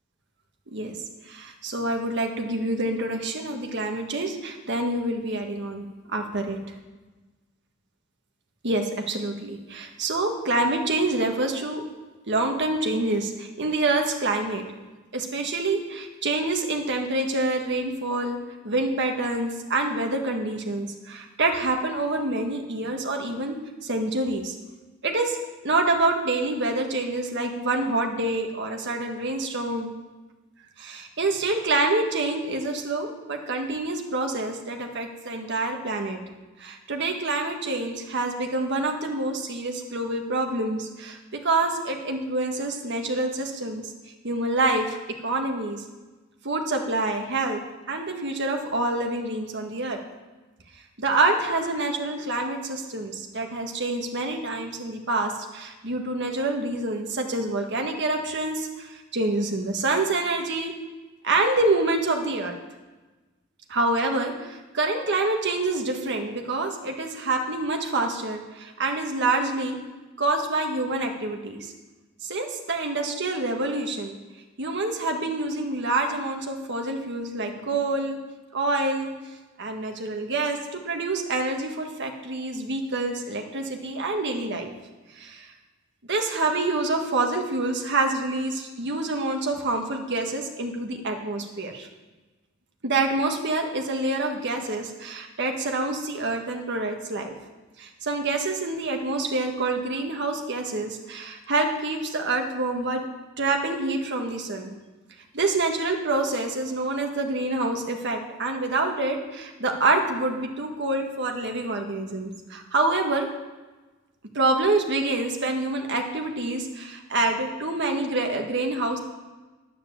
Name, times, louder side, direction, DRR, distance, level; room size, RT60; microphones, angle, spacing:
voice 1, 1.2-6.6 8.6-11.8 12.3-14.6 15.1-18.4 18.6-23.6 23.8-24.5 25.0-25.4 25.6-29.9 30.8-36.2 36.6-43.9 44.2-45.0 45.2-45.8 46.4-47.6 47.9-50.0 51.0-60.7 61.2-62.5 63.7-69.8 70.2-71.7 72.2-74.2 74.6-78.2 78.5-79.1 79.6-84.7 85.2-85.5 86.1-91.9 92.8-97.3 97.8-103.0 103.4-104.7 105.3-113.3 114.3-119.0, right 2 dB, 60° right, 3 dB, 1.6 m, -27 dB
9.6 x 9.2 x 7.4 m, 1.2 s
head